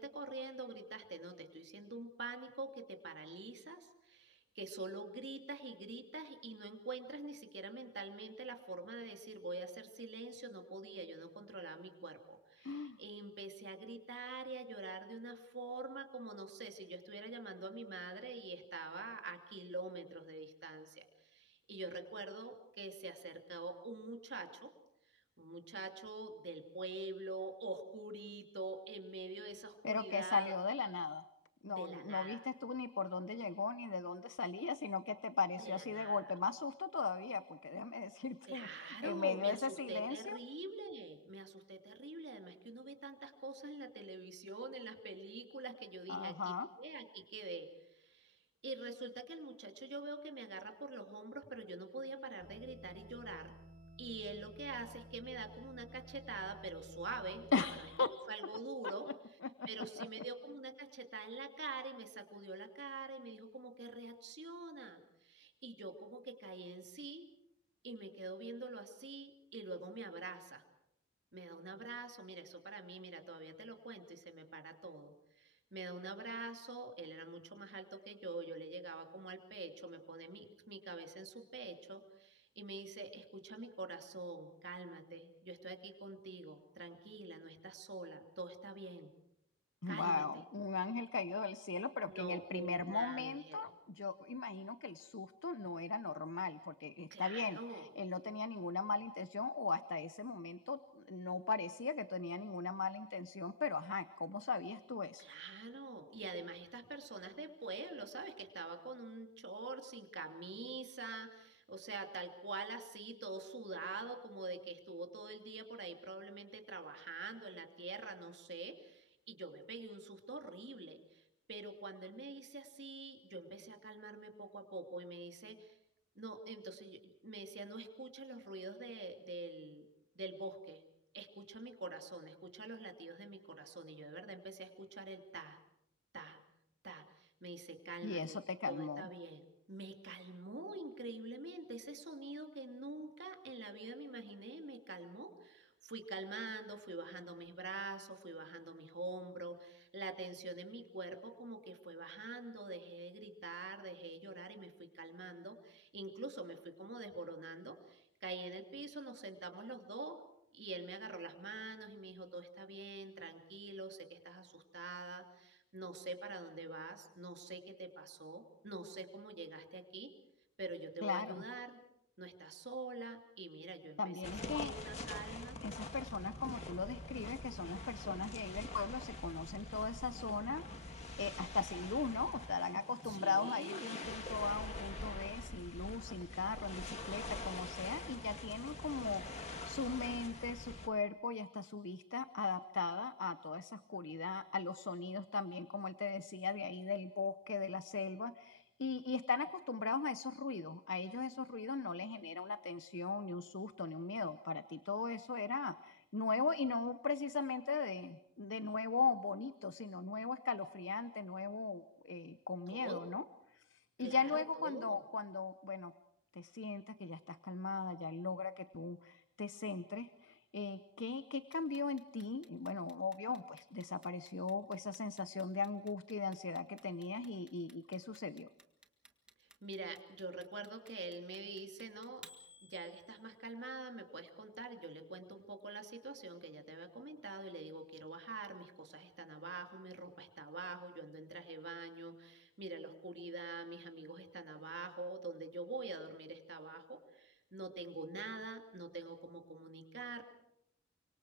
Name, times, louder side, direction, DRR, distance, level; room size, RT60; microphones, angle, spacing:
voice 1, 0.0-24.7 25.4-30.5 31.6-32.4 35.6-36.3 38.4-48.4 48.6-53.5 54.0-57.8 58.1-59.0 59.7-67.3 67.8-70.6 71.3-89.1 89.9-90.4 92.0-93.7 97.1-97.9 105.2-121.2 121.5-125.8 126.1-129.9 130.1-130.8 131.1-135.6 136.1-136.4 136.8-138.4 138.7-160.2 160.5-170.1 170.6-171.8 172.2-175.6 183.1-184.1 212.7-213.0 214.0-215.0 229.4-232.2 232.6-250.2, right 3 dB, 65° right, 4 dB, 2.9 m, -46 dB
voice 2, 12.6-13.0 29.8-31.2 31.6-40.4 46.1-46.7 57.5-58.1 59.4-59.7 60.0-60.1 89.8-105.3 138.0-139.1 171.0-171.4 174.0-174.7 175.6-213.2 213.7-215.9 216.3-228.5, left 4 dB, 80° left, 13 dB, 0.8 m, -38 dB
sound 1, 52.4-58.0, right 1 dB, 35° right, 1.6 m, -57 dB
sound 2, 174.2-190.9, left 2 dB, 35° left, 1.9 m, -46 dB
Clock, 221.5-233.5, equal, 5° right, 1.7 m, -59 dB
29.5 x 25.5 x 4.8 m, 0.77 s
head